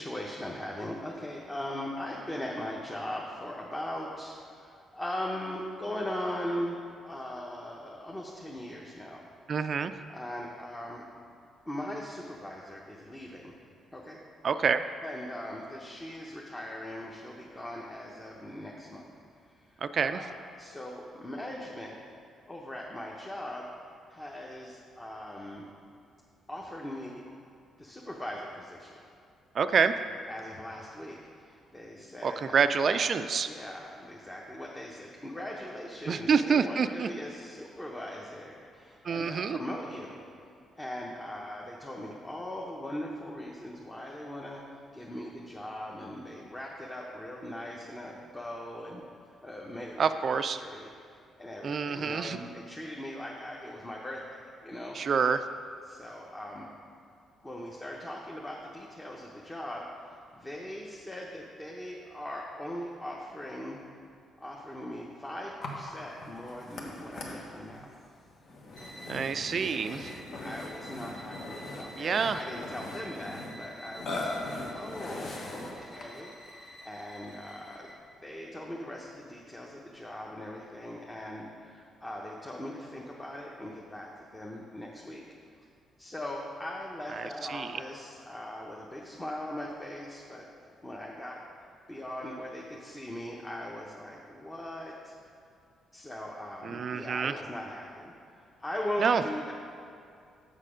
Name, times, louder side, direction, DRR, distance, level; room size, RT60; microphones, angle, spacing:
voice 1, 0.0-9.3 10.1-11.0 11.6-13.5 13.9-14.2 15.0-19.1 19.5-22.0 22.4-23.7 24.1-25.7 26.5-27.2 27.8-29.0 30.3-33.1 33.4-40.2 40.7-44.6 44.9-49.0 49.4-55.0 55.9-56.7 57.4-63.8 64.4-67.9 69.5-69.8 70.3-78.0 78.2-85.2 86.0-90.4 90.8-91.4 91.9-95.1 95.9-99.5, left 1 dB, 15° left, -2 dB, 0.8 m, -40 dB
voice 2, 9.5-9.9 14.4-14.8 19.8-20.2 29.5-29.9 32.2-33.5 36.1-37.1 39.0-39.6 50.0-50.6 51.6-52.4 54.9-55.4 69.1-70.1 72.0-72.4 87.2-87.7 96.6-97.3 99.0-99.2, right 6 dB, 50° right, 10 dB, 0.3 m, -27 dB
Burping eructation, 65.6-76.3, left 2 dB, 60° left, 1.0 m, -41 dB
sound 1, 68.7-78.1, left 1 dB, 85° left, 1.6 m, -50 dB
6.6 x 6.3 x 5.0 m, 2.4 s
cardioid pair, 90°, 0 cm